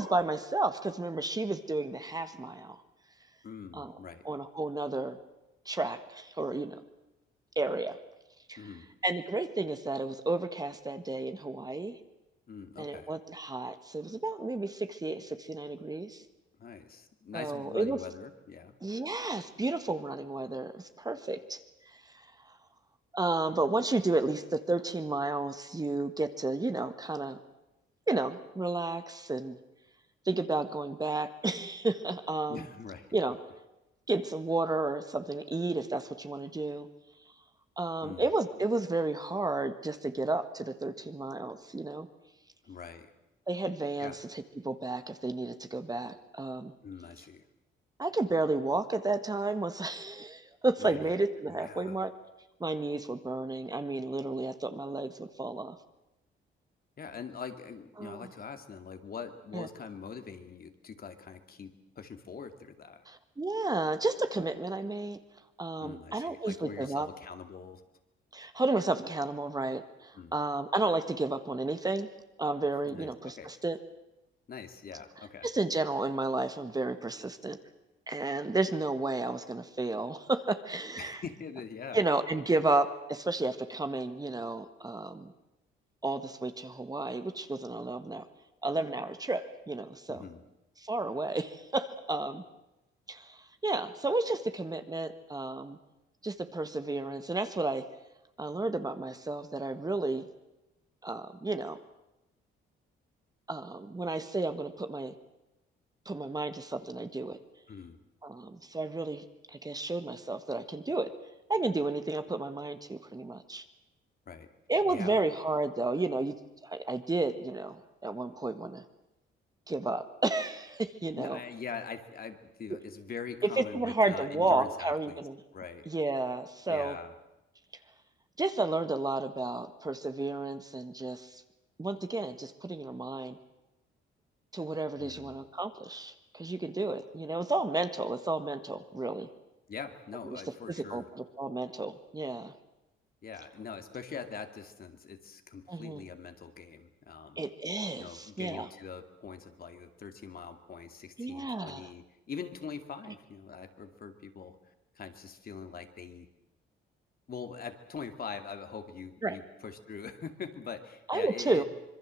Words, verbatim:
by myself because remember she was doing the half mile Mm, uh, right. on a whole nother track or you know area. Mhm. And the great thing is that it was overcast that day in Hawaii Mm, and it okay. wasn't hot, so it was about maybe sixty-eight, sixty-nine degrees. Nice. Nice So it running was weather, yeah. yes, beautiful running weather. It was perfect. Um, but once you do at least the thirteen miles, you get to, you know, kind of, you know, relax and think about going back. um, Yeah, right. you know, get some water or something to eat if that's what you want to do. Um, it was Mhm. it was very hard just to get up to the thirteen miles. You know, Right. they had vans Yeah. to take people back if they needed to go back. Um, Mm, I see. I could barely walk at that time. Once I, once I made Really? it to the halfway Yeah. mark, my knees were burning. I mean, literally, I thought my legs would fall off. Yeah, and, like, and, you know, I'd like to Oh, ask then, like, what what yeah. was kind of motivating you to, like, kinda keep pushing forward through that? Yeah, just a commitment I made. Um, Mm, I I don't see. Like, usually hold give yourself up. accountable. Holding myself accountable, right. Mm, Um, I don't like to give up on anything. I'm very, you know, nice, okay. persistent. Nice, yeah, okay. Just in general in my life, I'm very persistent. And there's no way I was gonna fail, you Yeah. know, and give up, especially after coming, you know, um, all this way to Hawaii, which was an eleven hour eleven hour trip, you know, so Mhm. far away. um, yeah, so it's just a commitment, um, just a perseverance, and that's what I I learned about myself that I really, um, you know, um, when I say I'm going to put my put my mind to something, I do it. Mhm. Um, so I really, I guess, showed myself that I can do it. I can do anything I put my mind to, pretty much. Right. It was Yeah. very hard, though. You know, you I, I did, you know, at one point want to give up. you No, know, I yeah, I I do it's very if it's common even with, hard to uh, walk, endurance how are you athletes, going to? right. Yeah. So Yeah. just I learned a lot about perseverance and just once again, just putting your mind to whatever it is you want Mhm. to accomplish because you can do it. You know, it's all mental. It's all mental, really. Yeah, no, It's uh, the for physical, sure. but it's all mental. Yeah. Yeah, no, especially at that distance, it's completely hmm a mental game. Um, It you know, is. getting up Yeah. to the points of like the thirteen mile point, sixteen, Yeah. twenty, even twenty-five. You know, I've heard, heard people kind of just feeling like they, well, at twenty-five, I would hope you Right. you push through. But I yeah, would it, too. it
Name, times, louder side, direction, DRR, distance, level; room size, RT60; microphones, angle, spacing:
voice 1, 0.0-2.8 3.7-3.9 4.3-5.2 5.7-6.7 7.6-8.0 8.5-8.7 9.0-12.0 12.8-16.2 17.3-18.0 18.8-21.6 21.9-22.3 23.1-27.4 28.1-29.6 30.3-32.7 33.1-33.4 34.1-36.9 37.8-42.1 43.5-46.7 48.0-52.1 52.6-55.8 58.0-58.2 59.5-59.7 63.1-65.2 65.6-67.1 68.3-72.1 72.4-73.8 75.4-77.6 78.1-81.2 81.9-85.3 86.0-88.2 88.6-90.2 90.8-92.4 93.1-95.8 96.2-97.8 98.4-100.3 101.0-101.8 103.5-105.1 106.1-107.4 108.2-109.2 109.5-111.1 111.5-113.6 114.7-116.3 116.6-118.8 119.7-121.4 123.6-125.3 125.9-127.0 128.4-131.4 131.8-133.4 134.5-139.3 140.3-140.4 140.7-142.5 145.7-146.0 147.4-148.7 151.2-151.9 159.2-159.4 161.1-161.6, right 2 dB, 20° right, 10 dB, 1.6 m, -32 dB
voice 2, 3.4-4.3 8.6-8.9 12.5-13.1 16.6-18.8 32.5-33.1 38.0-38.3 42.6-43.1 44.0-44.2 46.8-47.4 50.8-51.2 51.5-52.1 57.0-63.0 65.8-67.8 70.1-70.4 72.8-73.5 74.5-75.5 81.0-82.0 90.1-90.4 107.7-108.0 114.3-114.5 114.9-115.2 121.2-125.2 125.5-125.9 126.7-127.1 135.0-135.5 139.7-141.1 143.2-147.4 148.0-154.6 154.9-156.3 157.3-161.6, left 6 dB, 50° left, 8 dB, 2.4 m, -43 dB
26.0 x 21.5 x 7.7 m, 0.94 s
cardioid pair, 90°, 20 cm